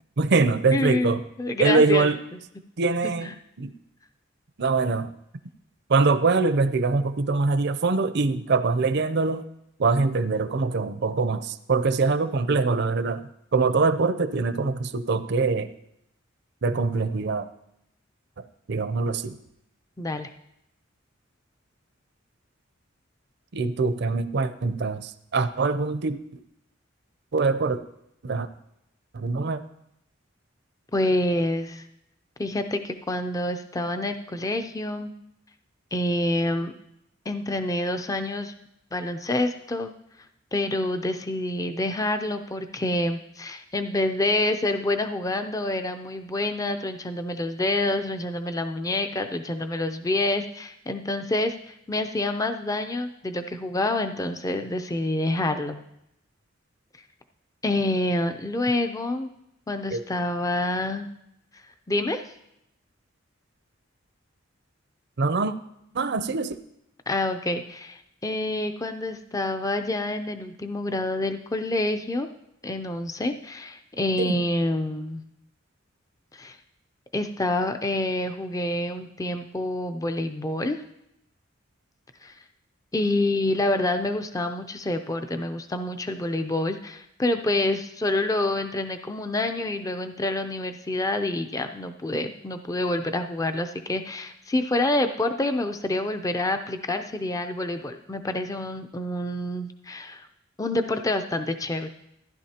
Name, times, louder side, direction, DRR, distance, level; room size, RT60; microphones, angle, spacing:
voice 1, 0.2-1.2 1.6-2.2 2.8-3.3 3.6-3.7 4.6-5.1 5.9-9.4 9.8-13.2 13.5-15.7 16.6-17.5 18.7-19.4 23.5-26.4 27.3-27.8 28.2-28.5 29.1-29.6 59.9-60.0 65.2-65.5 65.9-66.6 74.2-74.4, right 4 dB, 60° right, 11 dB, 0.6 m, -23 dB
voice 2, 0.7-2.1 3.0-3.3 20.0-20.3 30.9-31.8 32.4-35.1 35.9-36.7 37.3-38.5 38.9-39.9 40.5-55.8 57.6-59.3 59.7-61.1 61.9-62.2 67.1-72.3 72.6-75.2 76.3-76.6 77.1-80.8 82.2-82.3 82.9-100.2 100.6-101.9, left 1 dB, 15° left, 7 dB, 0.5 m, -27 dB
15.0 x 10.5 x 2.9 m, 0.80 s
head